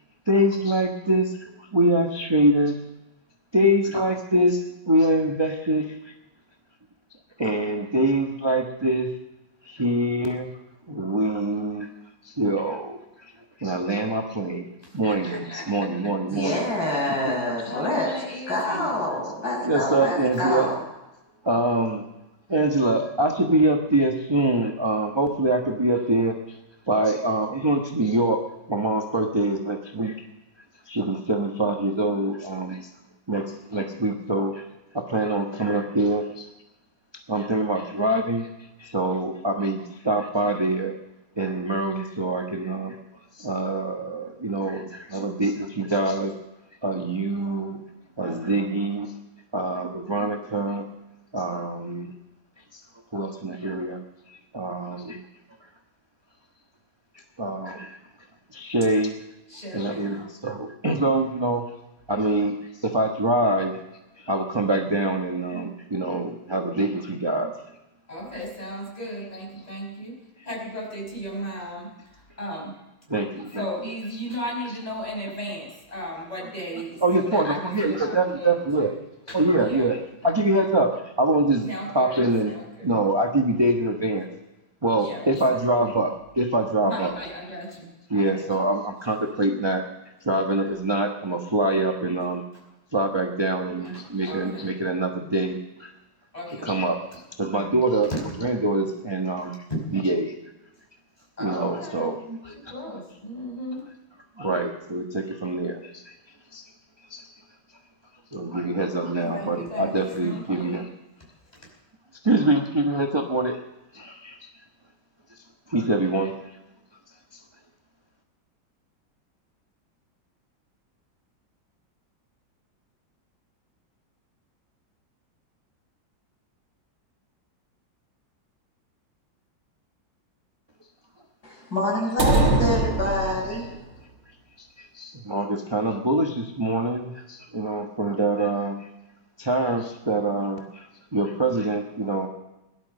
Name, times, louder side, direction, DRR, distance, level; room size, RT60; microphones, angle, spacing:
voice 1, 0.3-2.8 3.5-5.9 7.4-9.1 9.6-10.5 10.9-11.9 12.2-13.0 13.6-14.6 14.9-16.6 17.3-17.4 17.6-17.8 18.7-18.9 19.5-20.7 21.4-22.0 22.5-26.6 26.9-28.4 28.7-30.2 30.9-32.9 33.3-34.6 34.9-36.5 37.3-38.5 38.8-40.9 41.4-43.0 43.3-46.3 46.8-47.8 48.2-49.1 49.5-50.8 51.3-52.1 52.7-52.8 53.1-54.0 54.3-55.2 57.1-58.0 58.5-59.2 59.7-61.6 62.1-63.8 64.2-67.5 73.1-73.6 77.0-78.9 79.3-80.9 81.2-81.7 81.9-82.5 82.8-84.3 84.8-87.1 88.1-89.8 90.2-92.4 92.9-95.9 96.5-97.0 97.4-99.6 99.9-100.3 101.4-102.8 104.4-106.1 106.5-106.6 107.1-107.2 108.3-110.9 112.2-113.6 113.9-114.5 115.7-116.3 134.6-138.9 139.4-142.3, right 1 dB, 15° right, 2 dB, 1.0 m, -24 dB
voice 2, 15.0-15.7 16.9-17.2 17.6-18.8 20.5-20.6 59.5-60.3 68.1-70.1 70.5-71.9 72.4-72.7 73.6-79.0 79.3-79.9 81.6-82.9 85.0-85.2 85.5-85.6 86.8-88.4 93.9-94.7 96.3-96.7 101.4-102.1 102.7-103.8 109.3-110.7, equal, 20° left, -2 dB, 5.5 m, -35 dB
voice 3, 16.3-18.1 18.5-20.7 131.4-133.7, left 1 dB, 50° left, -3 dB, 7.6 m, -26 dB
sound 1, 132.2-133.8, right 2 dB, 50° right, 2.1 m, -22 dB
18.0 x 12.0 x 6.6 m, 0.96 s
omnidirectional pair, 2.1 m